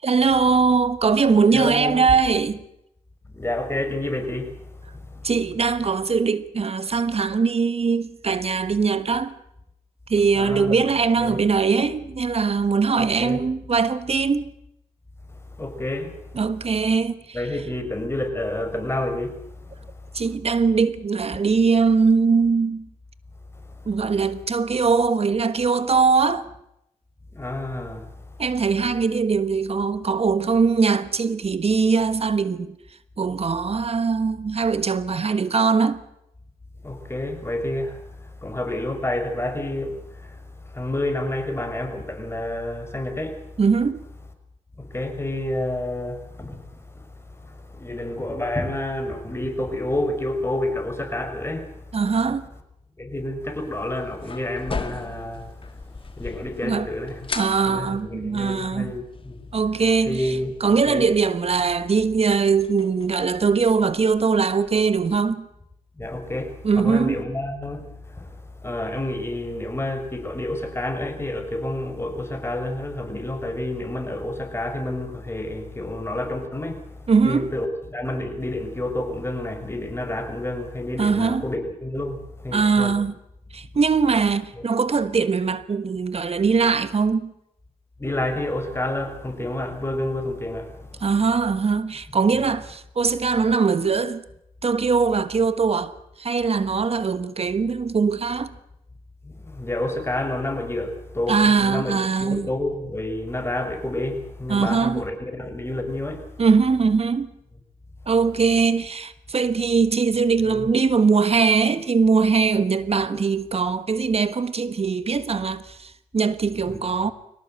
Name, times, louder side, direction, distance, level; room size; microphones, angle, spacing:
voice 1, 0.0-2.6 5.2-9.3 10.1-14.5 16.4-17.2 20.1-22.9 23.9-26.5 28.4-32.8 33.2-36.0 43.6-44.0 51.9-52.5 56.6-56.9 57.3-58.9 59.5-60.2 60.6-65.5 66.6-67.1 77.1-77.5 81.0-81.4 82.5-83.1 83.5-87.3 91.0-94.2 94.6-95.9 96.2-98.5 101.3-102.5 104.5-105.0 106.4-107.3 108.1-117.1, right 5 dB, 45° right, 1.3 m, -21 dB
voice 2, 1.5-2.0 3.3-4.6 5.1-5.2 10.3-10.8 11.2-11.4 13.0-13.5 15.6-16.2 17.3-19.9 23.9-24.0 27.3-28.1 36.8-43.4 44.8-51.8 53.0-57.3 57.7-59.4 60.0-61.1 66.0-83.0 84.6-84.7 88.0-91.0 92.1-92.5 99.2-106.3 110.5-110.7 116.6-116.8, left 1 dB, 15° left, 5.8 m, -29 dB
sound 1, 53.5-65.2, left 4 dB, 40° left, 1.9 m, -40 dB
22.5 x 18.5 x 7.9 m
supercardioid pair, 45°, 14 cm